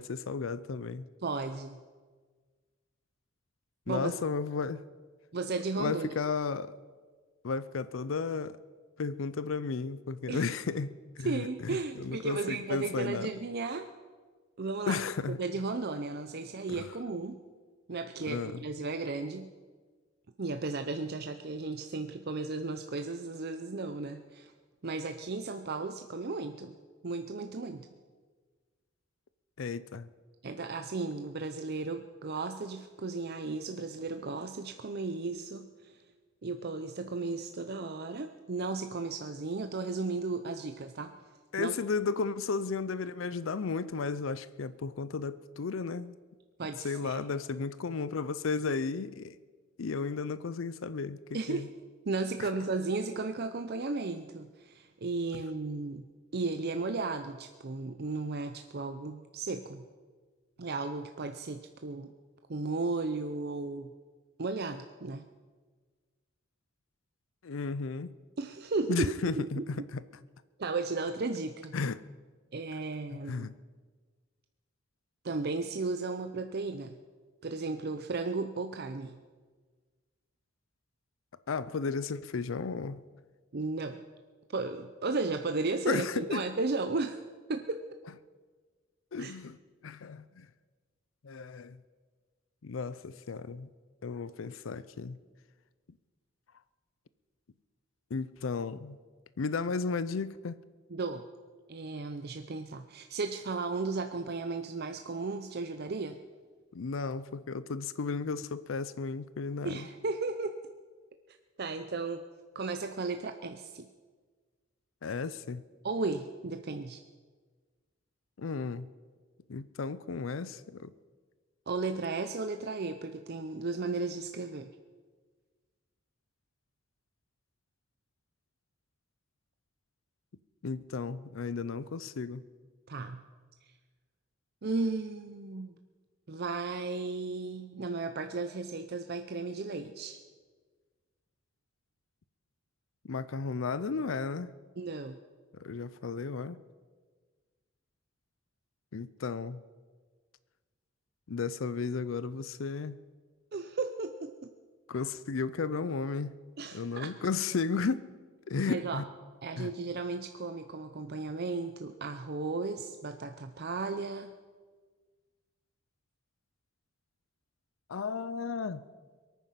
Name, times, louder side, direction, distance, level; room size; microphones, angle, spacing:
voice 1, 0.0-1.1 3.9-4.8 5.8-6.7 7.4-8.6 9.0-13.3 14.9-15.4 16.7-16.9 18.2-18.6 29.6-30.1 41.5-46.2 46.6-49.4 49.8-51.7 52.4-52.5 67.4-68.1 68.9-70.0 71.7-72.0 73.3-73.5 81.5-83.0 85.9-86.4 89.1-89.6 89.8-90.5 91.2-91.8 92.6-93.7 94.0-95.2 98.1-99.0 99.4-100.5 106.7-109.9 115.0-115.6 118.4-118.9 119.5-120.9 130.6-132.4 143.0-144.5 145.5-146.6 148.9-149.6 151.3-153.0 154.9-156.4 156.7-158.0 158.5-159.0 159.6-159.7 167.9-168.8, left 4 dB, 85° left, 0.5 m, -34 dB
voice 2, 1.2-1.8 3.9-4.1 5.3-6.1 10.3-10.4 11.2-13.8 14.6-15.0 15.4-17.4 17.9-19.5 20.4-24.5 24.8-26.7 27.0-27.9 30.4-35.9 36.4-41.1 41.6-41.7 46.6-47.2 51.3-51.7 52.1-56.0 56.3-59.8 60.6-62.1 62.5-63.9 64.4-65.2 68.4-69.1 69.6-69.7 70.6-71.7 72.5-73.5 75.2-77.0 77.4-79.2 83.5-84.0 84.5-87.2 87.5-87.8 89.2-89.4 100.9-101.3 101.7-106.2 109.6-110.5 111.6-112.2 112.5-113.9 115.8-117.0 121.7-124.7 132.9-133.2 134.6-135.7 136.3-140.2 144.8-145.2 153.5-154.5 156.6-157.1 158.7-159.0 159.4-164.3, right 3 dB, 55° right, 0.7 m, -35 dB
22.5 x 9.4 x 5.8 m
head